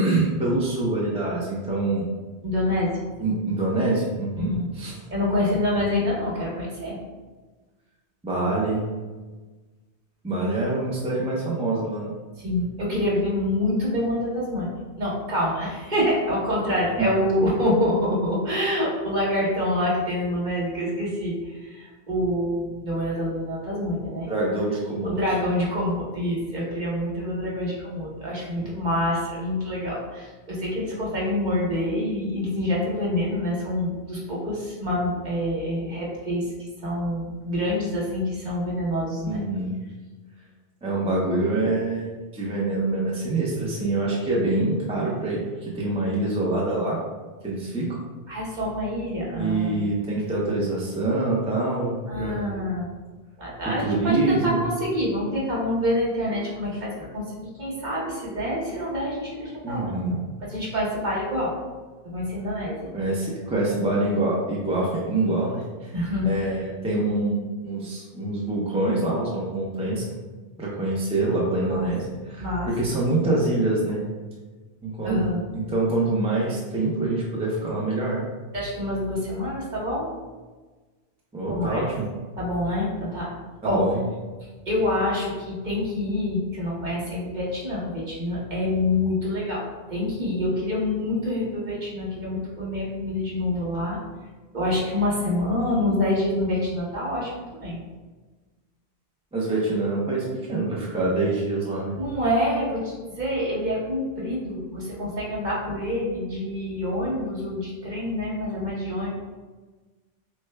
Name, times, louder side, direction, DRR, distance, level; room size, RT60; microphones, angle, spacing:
voice 1, 0.0-2.1 3.2-4.9 5.7-5.8 8.2-8.8 10.2-12.1 17.0-17.1 24.2-25.2 39.3-39.7 40.8-47.0 47.4-48.0 49.3-52.5 53.8-54.7 59.6-60.2 62.9-70.0 70.6-74.0 74.8-78.2 81.3-82.1 83.6-84.0 99.3-101.9, right 2 dB, 10° right, -5 dB, 0.5 m, -25 dB
voice 2, 2.4-2.9 4.4-4.7 5.1-7.0 12.4-24.3 25.0-36.5 36.8-39.4 48.3-49.9 52.1-52.9 53.4-60.0 60.4-61.5 62.0-62.9 65.9-66.3 71.6-71.9 72.4-72.7 75.0-75.4 78.5-80.1 81.5-81.8 82.4-83.3 83.6-83.8 84.7-89.6 89.9-94.0 94.5-97.8 102.0-109.1, left 1 dB, 40° right, -5 dB, 1.0 m, -26 dB
6.3 x 2.2 x 2.2 m, 1.3 s
omnidirectional pair, 1.2 m